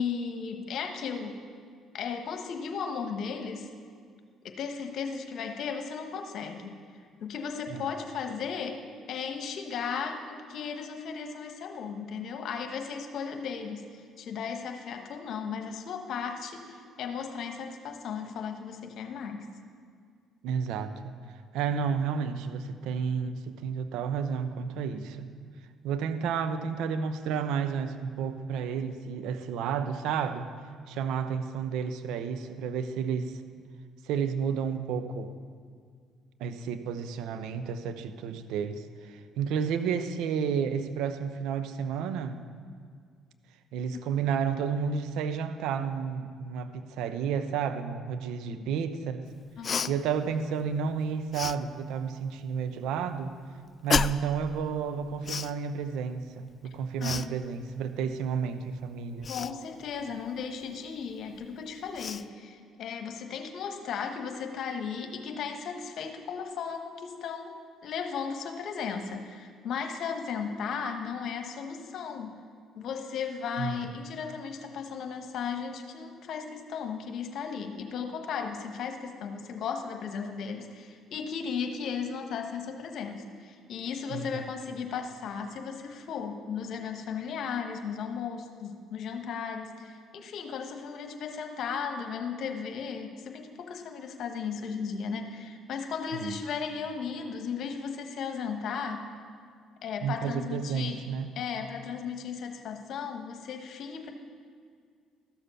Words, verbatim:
E é aquilo. É, conseguir o amor deles, e ter certeza de que vai ter, você não consegue. O que você É. pode fazer é instigar com que eles ofereçam esse amor, entendeu? Aí vai ser a escolha deles, te dar esse afeto ou não. Mas a sua parte é mostrar insatisfação e falar que você quer mais. Exato. É, não, realmente, você tem, você tem total razão quanto a isso. Vou tentar, vou tentar demonstrar mais esse- um pouco para eles esse, esse lado, sabe? Chamar a atenção deles para isso, para ver se eles se eles mudam um pouco esse posicionamento, essa atitude deles. Inclusive esse esse próximo final de semana, eles combinaram todo mundo de sair jantar num- numa pizzaria, sabe? Num rodízio de pizzas. E eu tava pensando em não ir, sabe? Porque eu tava me sentindo meio de lado. Mas então eu vou, vou confirmar minha presença. Vou confirmar minha presença para ter esse momento em família. Com certeza, não deixe de ir. É aquilo que eu te falei. É, você tem que mostrar que você está ali e que está insatisfeito com a forma com que estão levando sua presença. Mas se ausentar não é a solução. Você vai Uhum. indiretamente estar passando a mensagem de que não faz questão, não queria estar ali. E pelo contrário, você faz questão, você gosta da presença deles e queria que eles notassem a sua presença. E isso você vai Exato. conseguir passar se você for nos eventos familiares, nos almoços, nos jantares. Enfim, quando a sua família estiver sentada, vendo T V, se bem que poucas famílias fazem isso hoje em dia, né? Mas quando eles É. estiverem reunidos, em vez de você se ausentar, é, Me para fazer presente, transmitir, né? é, para transmitir insatisfação, você fique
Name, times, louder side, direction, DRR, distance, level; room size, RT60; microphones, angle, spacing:
voice 1, 0.0-1.4 1.9-3.7 4.4-19.5 48.5-48.7 49.6-49.9 57.0-57.4 59.3-67.6 67.8-72.4 72.7-99.1 99.8-101.0 101.3-104.1, left 6 dB, 65° left, 5 dB, 1.2 m, -36 dB
voice 2, 20.4-20.9 21.5-25.3 25.8-30.5 30.9-33.4 34.0-35.3 36.4-42.4 43.7-49.3 49.9-53.4 53.8-59.3 73.6-73.9 84.1-84.4 96.2-96.4 100.0-101.3, right 6 dB, 75° right, 10 dB, 0.7 m, -31 dB
Cough, 49.6-49.9 51.3-51.6 53.9-54.3 55.2-55.5 57.0-57.3 59.2-59.5 61.4-61.5 61.9-62.3, left 6 dB, 45° left, 0.3 m, -29 dB
13.5 x 7.0 x 5.7 m, 2.1 s
hypercardioid pair, 60°, 0 cm